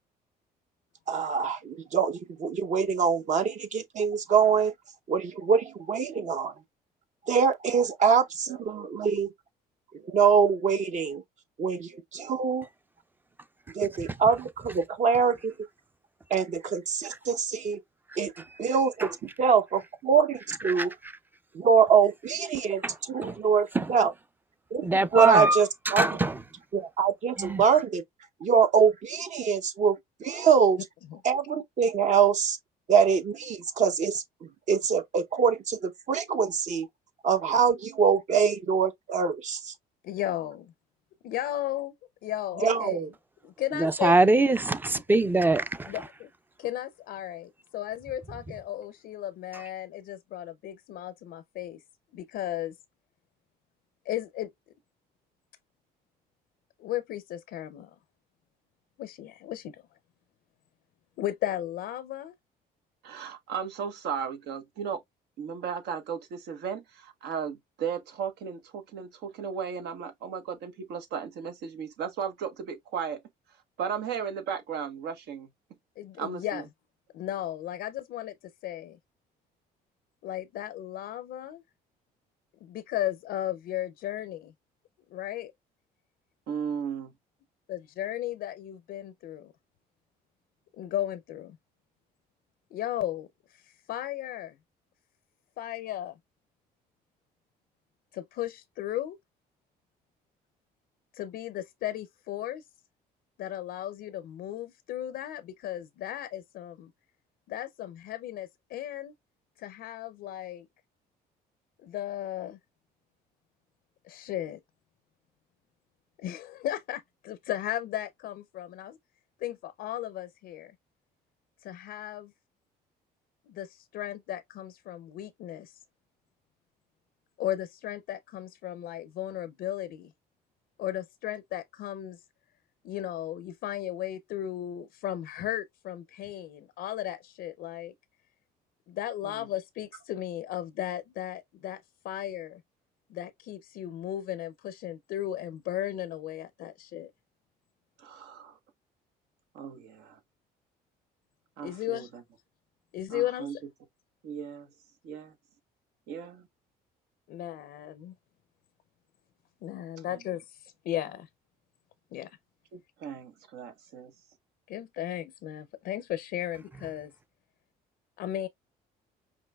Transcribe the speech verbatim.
Uh, you don't. You, you're waiting on money to get things going. What are you? What are you waiting on? There is absolutely no waiting. When you do, then the other, the clarity and the consistency, it builds itself according to your obedience to yourself. This is That what I part. just learned. Yeah, I just learned it. Your obedience will build everything else that it needs, because it's it's a, according to the frequency of how you obey your thirst. Yo, yo, yo. Okay. Yo, Can I That's say? how it is. Speak that. th- Can I? s- All right. So as you were talking, oh, oh, Sheila, man, it just brought a big smile to my face because it's it. Where Priestess Caramel? Where's she at? What's she doing with that lava? I'm so sorry, girl. You know, remember I gotta go to this event. Uh, they're talking and talking and talking away, and I'm like, oh my god, then people are starting to message me. So that's why I've dropped a bit quiet. But I'm here in the background, rushing. Uh, I'm Yes. listening. No. Like I just wanted to say, like that lava because of your journey, right? Mm. The journey that you've been through, going through. Yo, fire, fire to push through, to be the steady force that allows you to move through that, because that is some that's some heaviness, and to have like the shit to, to have that come from, and I was think for all of us here to have the strength that comes from weakness, or the strength that comes from like vulnerability, or the strength that comes, you know, you find your way through from hurt, from pain, all of that shit. Like that lava speaks to me of that that that fire that keeps you moving and pushing through and burning away at that shit. Oh yeah, I You see what feel that. you see A what I'm saying? hundred. Yes, yes, yeah. Man, man, that just yeah, yeah. Thanks for that, sis. Give thanks, man. Thanks for sharing, because I mean,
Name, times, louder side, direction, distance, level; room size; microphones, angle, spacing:
voice 1, 1.1-4.7 5.1-6.5 7.3-9.3 10.1-11.2 11.6-12.7 13.7-15.5 16.3-17.8 18.2-18.3 18.6-19.1 19.4-20.9 21.5-22.8 23.1-24.1 24.7-26.1 26.7-28.0 28.4-30.8 31.2-32.6 32.9-34.2 34.7-36.9 37.2-39.7 42.6-43.1, right 6 dB, 45° right, 0.8 m, -24 dB
voice 2, 24.8-26.4 27.4-27.6 43.7-45.9, right 2 dB, 10° right, 0.4 m, -24 dB
voice 3, 40.0-40.7 41.2-41.9 42.2-43.1 43.4-44.2 44.9-45.2 45.9-46.3 46.6-51.8 52.1-52.8 54.1-54.5 56.8-57.9 59.0-59.8 61.2-62.3 76.0-76.7 77.1-78.4 78.6-79.0 80.2-81.6 82.6-84.5 85.1-85.5 87.7-89.5 90.8-91.6 92.7-94.6 95.6-96.2 98.1-99.2 101.1-102.7 103.4-106.9 107.5-109.1 109.6-110.7 111.8-112.6 114.0-114.6 116.2-119.0 119.4-120.7 121.6-122.3 123.5-125.8 127.4-130.1 130.8-132.2 132.8-137.9 138.9-142.6 143.1-147.1 151.6-152.1 152.9-153.6 157.3-158.1 159.6-161.3 162.1-162.4 164.7-167.1 168.2-168.5, left 12 dB, 70° left, 0.5 m, -35 dB
voice 4, 63.0-65.0 65.4-73.2 73.8-75.5 76.2-76.6 86.5-87.1 139.2-139.3 148.0-148.6 149.5-150.2 151.6-152.1 153.1-153.6 154.2-154.7 155.0-155.3 156.1-156.5 162.7-164.1, right 7 dB, 80° right, 1.1 m, -35 dB
5.3 x 2.9 x 2.2 m
cardioid pair, 110°, 17 cm